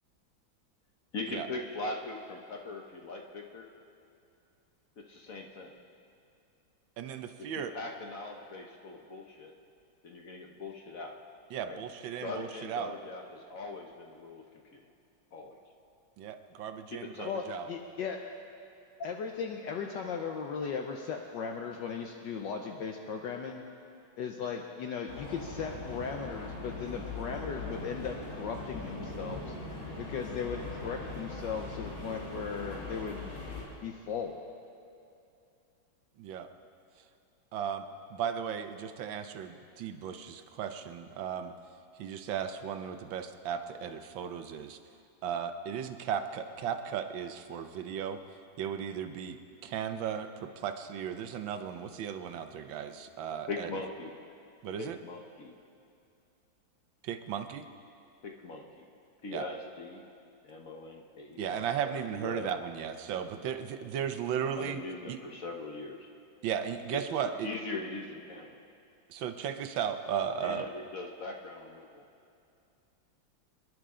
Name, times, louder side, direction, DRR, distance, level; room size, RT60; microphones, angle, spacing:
voice 1, 1.1-3.6 5.1-5.7 7.5-9.5 10.0-11.1 11.6-11.8 12.2-14.4 14.7-14.8 15.3-15.6 16.9-17.3 53.5-54.1 54.8-55.6 58.2-58.8 59.2-60.0 60.4-62.6 64.6-66.1 66.9-67.0 67.4-68.5 70.4-71.9, left 3 dB, 50° left, 2 dB, 1.2 m, -41 dB
voice 2, 7.0-7.7 11.5-12.9 16.2-17.7 36.2-36.5 37.5-37.8 38.1-41.5 42.0-44.8 45.2-48.2 48.6-49.4 49.6-53.7 54.6-55.0 57.0-57.6 59.3-59.5 61.4-64.8 65.1-65.2 66.4-67.5 69.1-70.7, right 8 dB, 75° right, 8 dB, 1.5 m, -36 dB
voice 3, 17.2-18.2 19.0-23.6 24.2-29.5 30.0-33.3 33.8-34.4, left 6 dB, 70° left, 3 dB, 1.4 m, -37 dB
sound 1, 25.1-33.6, left 2 dB, 85° left, 3.2 m, -41 dB
27.0 x 10.5 x 3.7 m, 2.6 s
omnidirectional pair, 2.1 m